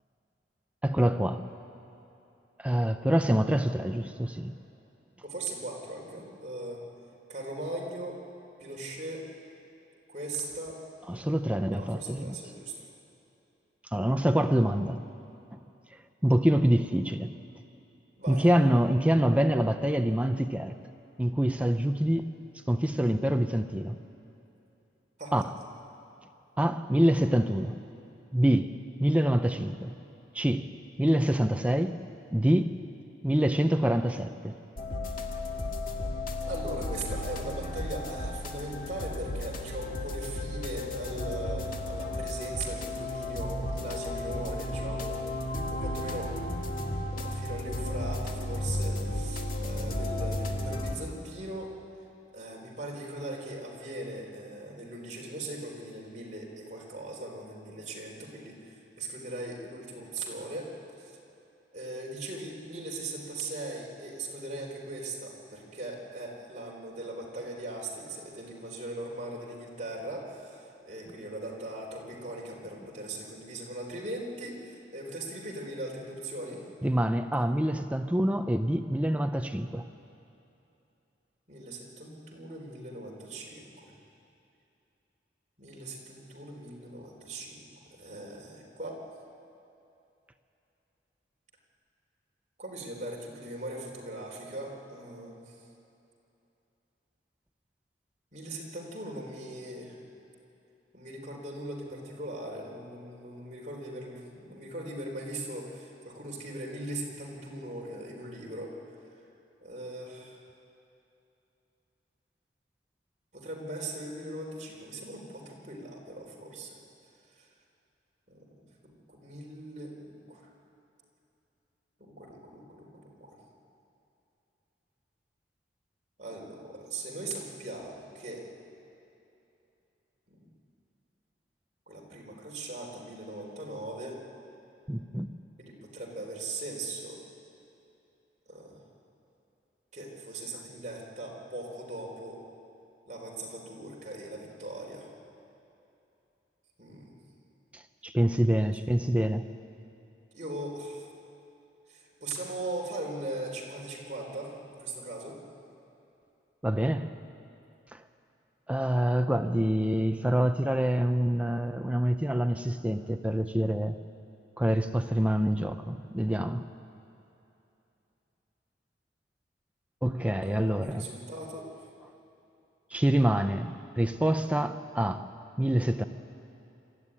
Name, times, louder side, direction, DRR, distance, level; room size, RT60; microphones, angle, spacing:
voice 1, 0.8-1.4 2.6-4.5 11.1-12.4 13.9-15.0 15.5-15.6 16.2-17.3 18.3-20.7 21.2-22.3 22.7-24.0 25.3-25.5 26.6-27.8 28.3-28.7 29.0-29.9 30.3-30.7 31.0-32.0 32.3-32.8 33.2-34.5 76.8-79.8 134.9-135.3 147.7-149.4 156.6-157.1 158.7-163.9 164.6-166.6 170.0-171.1 172.9-175.3 175.6-176.0, right 1 dB, 5° right, 8 dB, 0.6 m, -26 dB
voice 2, 5.2-6.8 7.3-8.2 8.6-9.3 10.1-10.8 11.7-12.8 18.2-18.5 25.2-25.3 36.5-45.3 45.7-46.3 47.1-51.7 52.3-61.2 61.7-76.7 81.5-83.9 85.6-89.0 92.6-95.5 98.3-100.0 100.9-108.8 109.6-110.4 113.3-116.8 117.4-117.5 118.3-120.5 122.0-123.4 126.2-128.5 130.3-130.5 131.9-134.2 135.6-137.2 138.5-138.8 139.9-142.4 143.1-145.1 146.8-147.1 148.7-148.8 150.3-151.1 151.9-155.4 170.4-171.7, right 2 dB, 40° right, -1 dB, 4.1 m, -39 dB
Kawaii Logo, 34.8-50.9, left 1 dB, 50° left, 2.0 m, -34 dB
25.0 x 14.0 x 9.9 m, 2.8 s
head